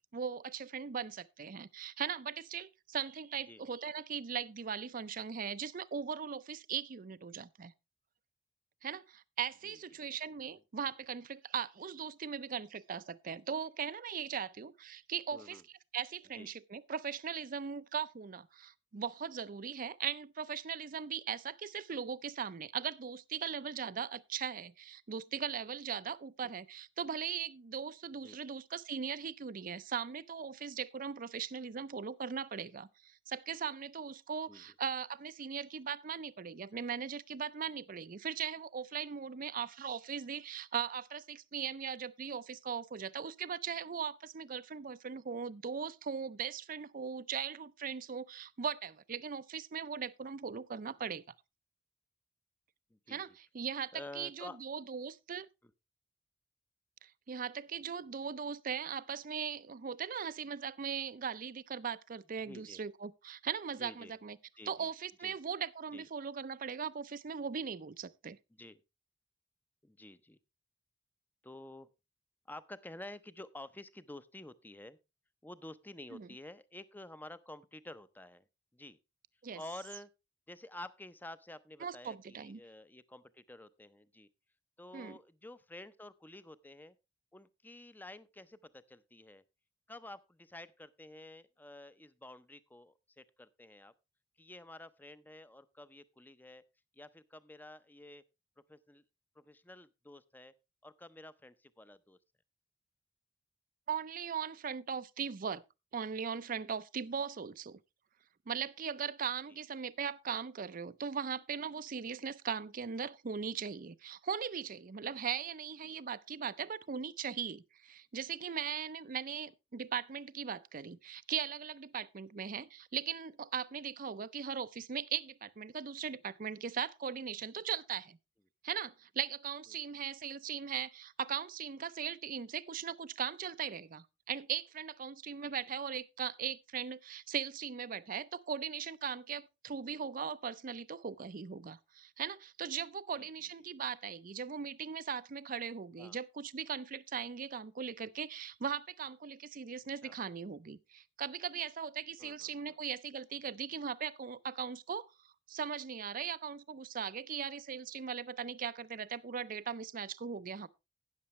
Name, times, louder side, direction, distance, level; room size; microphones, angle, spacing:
voice 1, 0.1-7.7 8.8-15.6 15.9-51.2 53.1-55.5 57.0-64.4 64.7-68.4 76.1-76.3 79.4-79.6 81.8-82.6 84.9-85.2 103.9-105.6 105.9-107.8 108.5-128.2 128.6-155.1 155.5-160.7, right 7 dB, 50° right, 0.5 m, -39 dB
voice 2, 15.3-15.6 16.3-16.5 28.2-28.4 34.5-34.6 51.0-51.1 52.9-53.4 53.9-54.6 62.4-62.8 63.8-64.1 64.6-64.9 65.2-65.4 65.9-66.0 68.5-68.8 69.8-70.4 71.4-71.9 72.5-75.0 75.4-78.4 78.7-79.0 79.5-80.1 80.5-84.3 84.8-87.0 87.3-89.4 89.9-93.9 94.4-96.6 97.0-98.2 98.7-99.0 99.4-100.5 100.8-102.2 109.5-109.6 115.8-116.0 116.6-116.7 129.7-129.9 135.4-135.5 143.2-143.3 146.0-146.2 150.0-150.2 152.2-152.8, left 1 dB, 10° left, 0.6 m, -50 dB
12.5 x 9.6 x 3.1 m
head